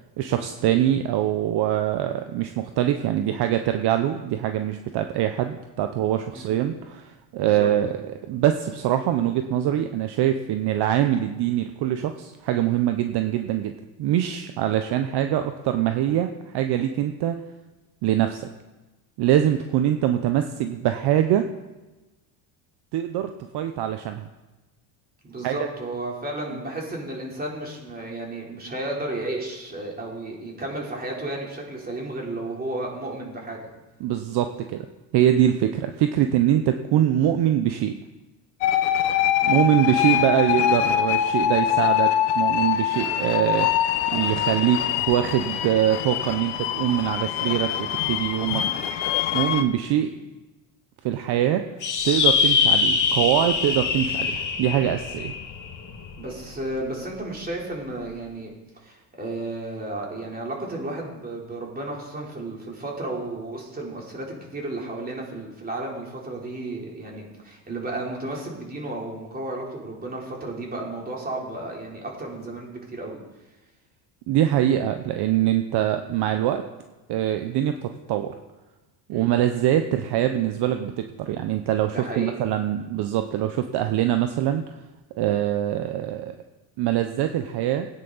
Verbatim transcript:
الشخص التاني او مش مختلف، يعني دي حاجة ترجع له، دي حاجة مش بتاعت اي حد، بتاعته هو شخصيا. بس بصراحة من وجهة نظري انا شايف ان العامل الديني لكل شخص حاجة مهمة جدا جدا جدا، مش علشان حاجة اكتر ما هي حاجة ليك انت لنفسك. لازم تكون انت متمسك بحاجة تقدر تفايت علشانها. بالظبط. هو فعلا بحس ان الانسان مش يعني مش هيقدر يعيش او يكمل في حياته يعني بشكل سليم غير لو هو مؤمن بحاجة. بالظبط كده، هي دي الفكرة، فكرة ان انت تكون مؤمن بشيء، مؤمن بشيء بقى يقدر الشيء ده يساعدك، مؤمن بشيء آه يخليك واخد آه طاقة ان انت تقوم من على سريرك وتبتدي يومك، مؤمن بشيء في الحياة تقدر تمشي عليه، قواعد تقدر تمشي عليه، دي حاجة أساسية. بس بس انت مش شايف ان يعني آه يعني علاقة الواحد بربنا خصوصا في في الفترة ووسط المؤثرات الكتير اللي حوالينا في في العالم الفترة دي، يعني اللي بقى متمسك بدينه او مقوي علاقته بربنا الفترة دي بقى الموضوع صعب بقى يعني اكتر من زمان بكتير قوي. دي حقيقة، لأن انت مع الوقت آه الدنيا بتتطور وملذات الحياة بالنسبة لك بتكتر. يعني انت لو شفت مثلا بالظبط، لو شفت اهلنا مثلا آه ملذات الحياة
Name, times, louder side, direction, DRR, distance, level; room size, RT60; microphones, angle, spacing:
voice 1, 0.2-17.4 18.0-18.5 19.2-21.5 22.9-24.3 25.4-25.5 34.0-34.9 35.1-38.0 39.5-43.8 44.1-48.6 49.3-50.1 51.0-51.7 52.0-55.3 74.3-76.7 77.1-78.3 79.1-84.8 85.2-86.4 86.8-87.9, right 11 dB, 55° right, 7 dB, 0.9 m, -23 dB
voice 2, 7.4-7.7 25.2-33.6 39.4-39.6 56.2-73.2 79.1-79.3 81.9-82.3, right 2 dB, 20° right, -2 dB, 3.7 m, -33 dB
sound 1, 38.6-49.6, left 11 dB, 80° left, 1.2 m, -24 dB
sound 2, 51.8-56.6, left 5 dB, 40° left, 1.9 m, -23 dB
18.0 x 9.6 x 4.1 m, 1.1 s
cardioid pair, 115°, 47 cm